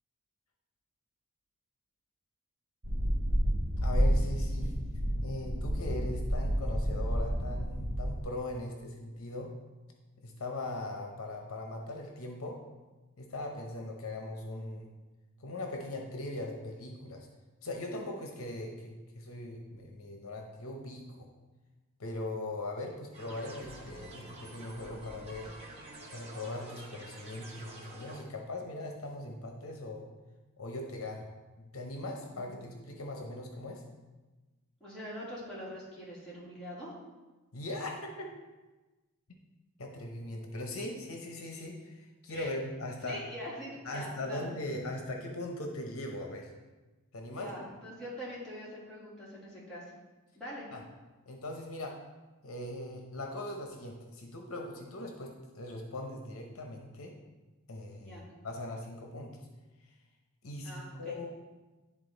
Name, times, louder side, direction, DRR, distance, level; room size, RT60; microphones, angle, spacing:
sound 1, 2.8-8.2, equal, 85° right, 1.7 m, -30 dB
voice 1, 3.8-4.7 5.2-9.5 10.2-12.6 13.2-14.9 15.4-17.3 17.6-21.3 22.0-25.6 26.1-30.1 30.6-31.3 31.6-33.8 37.5-38.3 39.8-43.2 43.8-46.5 47.1-47.5 50.7-50.8 51.3-52.0 52.4-57.1 57.7-59.5 59.8-60.0 60.4-61.4, left 2 dB, 70° left, 2 dB, 0.8 m, -40 dB
sound 2, 23.1-28.2, right 2 dB, 30° right, 1.0 m, -48 dB
voice 2, 32.3-32.9 34.8-36.9 42.3-42.5 43.0-44.5 47.3-49.8 50.3-50.7 58.0-58.2 60.6-61.1, equal, 5° left, -10 dB, 2.2 m, -43 dB
10.5 x 3.7 x 3.9 m, 1.2 s
head